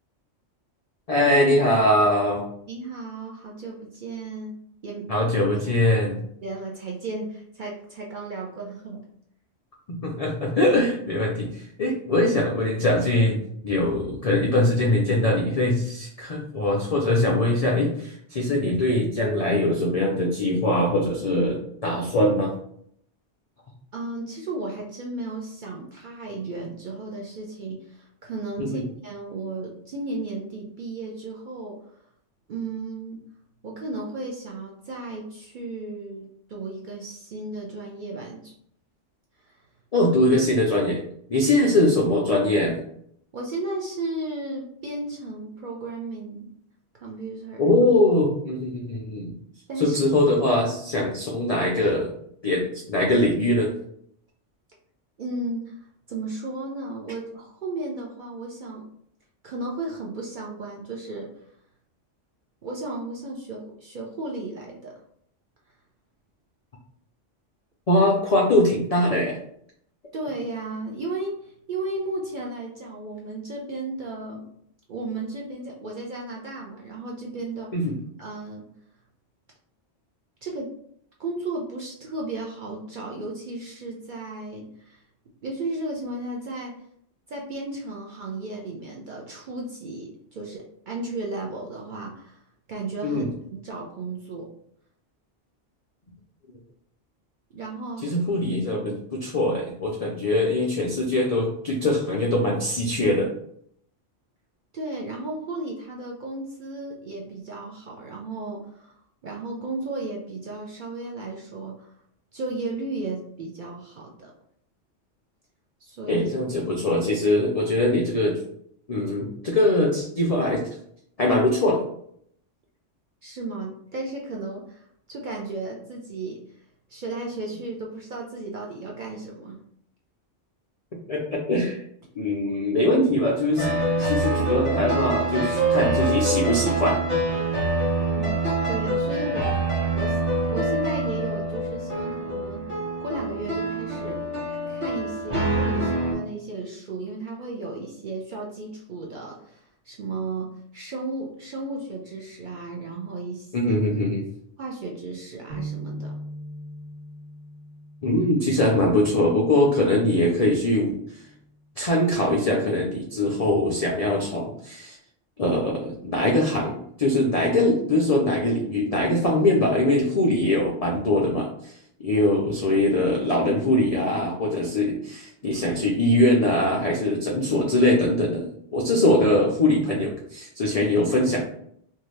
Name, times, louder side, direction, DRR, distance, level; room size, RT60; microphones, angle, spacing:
voice 1, 1.1-2.4 5.1-6.2 9.9-11.5 11.8-22.5 28.6-28.8 39.9-41.0 41.3-42.8 47.6-49.3 49.8-52.1 52.4-53.7 67.9-69.4 77.7-77.9 93.0-93.3 98.0-103.3 116.1-118.4 118.9-120.6 121.2-121.8 131.1-131.8 132.2-133.7 134.0-137.0 153.5-154.2 158.0-161.0 161.8-165.0 165.4-171.7 172.0-178.5 178.7-181.4, left 1 dB, 75° left, -2 dB, 0.3 m, -22 dB
voice 2, 2.7-4.6 4.8-5.1 5.9-6.0 6.4-9.0 23.9-31.8 32.5-33.2 33.6-38.5 39.5-39.6 43.3-46.5 46.9-47.7 49.7-50.2 55.2-55.8 56.1-58.8 59.4-61.3 62.6-64.9 70.1-74.5 74.9-77.7 78.2-78.7 80.4-80.7 81.2-85.0 85.4-86.8 87.3-92.4 92.7-94.5 97.5-98.0 104.7-108.9 109.2-112.0 112.3-114.3 115.8-116.3 123.2-126.4 126.9-129.6 138.1-138.4 138.7-139.5 139.9-140.2 140.5-142.6 143.0-144.2 144.7-153.7 154.6-156.2, right 2 dB, 60° right, -2 dB, 0.5 m, -34 dB
sound 1, 133.6-146.1, right 2 dB, 30° right, 0.8 m, -25 dB
sound 2, 155.5-159.0, right 2 dB, 75° right, 1.1 m, -38 dB
2.6 x 2.3 x 3.1 m, 0.68 s
omnidirectional pair, 1.3 m